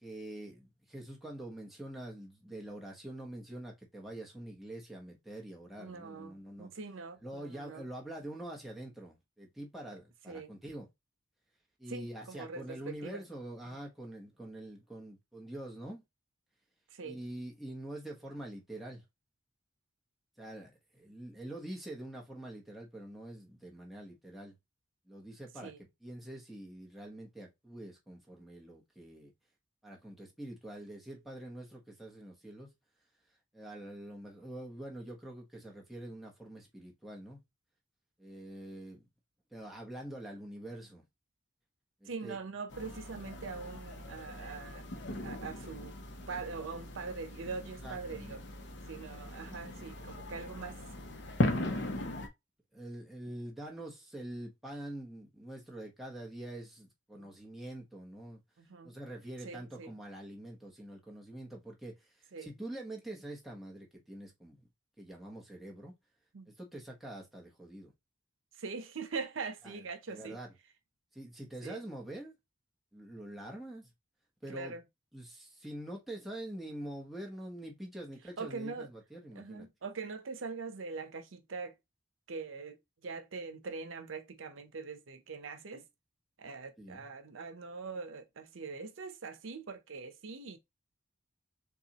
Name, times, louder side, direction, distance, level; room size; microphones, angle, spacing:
voice 1, 0.0-6.7 7.2-10.9 11.8-16.0 17.0-19.0 20.4-24.5 25.1-29.3 29.8-32.7 33.5-37.4 38.2-39.1 39.5-41.0 42.0-42.4 47.8-48.4 52.7-58.4 58.8-64.6 65.0-65.9 66.5-67.9 69.6-69.8 70.1-70.5 71.1-72.3 72.9-73.9 74.4-74.7 75.1-79.7 86.8-87.1, right 1 dB, ahead, 1.0 m, -45 dB
voice 2, 5.8-7.8 10.3-10.5 11.9-13.2 13.7-13.8 16.9-17.2 25.6-25.8 42.1-44.9 45.2-46.0 46.3-48.4 48.9-50.8 57.1-57.3 58.6-58.9 59.4-59.9 62.3-62.5 66.3-66.5 68.6-70.4 71.6-71.8 74.5-74.8 78.4-78.9 79.3-81.7 82.3-82.8 83.0-85.8 86.4-90.6, right 4 dB, 85° right, 0.7 m, -42 dB
sound 1, 42.7-52.3, left 1 dB, 65° left, 0.8 m, -38 dB
6.8 x 2.4 x 2.9 m
head